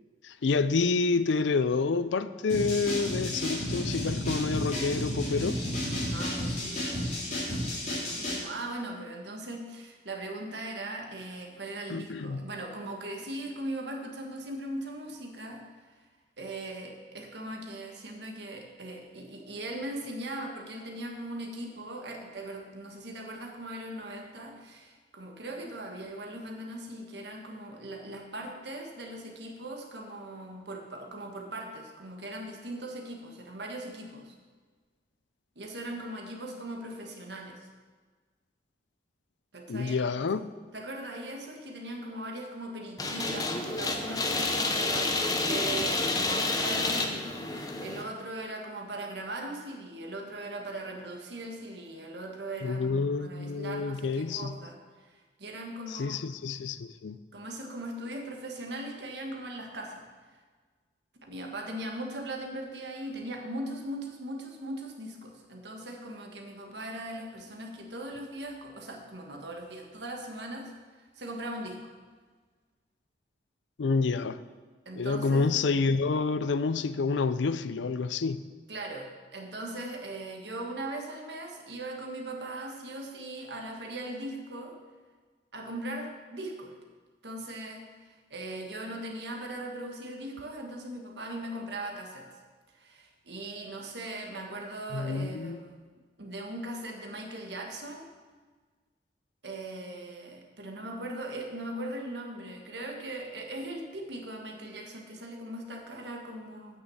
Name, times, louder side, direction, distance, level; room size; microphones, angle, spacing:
voice 1, 0.2-5.6 11.9-12.5 39.7-40.4 52.6-54.6 55.9-57.2 73.8-74.4 75.0-78.4 94.9-95.7, left 4 dB, 80° left, 0.5 m, -28 dB
sound 1, 2.5-8.4, equal, 40° left, 3.6 m, -32 dB
voice 2, 6.1-7.2 8.0-15.6 15.9-16.1 16.4-34.3 35.5-37.7 39.5-40.0 40.7-56.2 57.3-60.0 61.2-71.9 74.8-75.5 78.7-84.8 85.5-86.7 87.2-92.3 92.7-95.9 96.2-98.1 99.4-106.8, right 1 dB, 70° right, 1.5 m, -39 dB
sound 2, 43.0-48.0, left 2 dB, 20° left, 0.8 m, -29 dB
9.0 x 6.4 x 7.1 m
head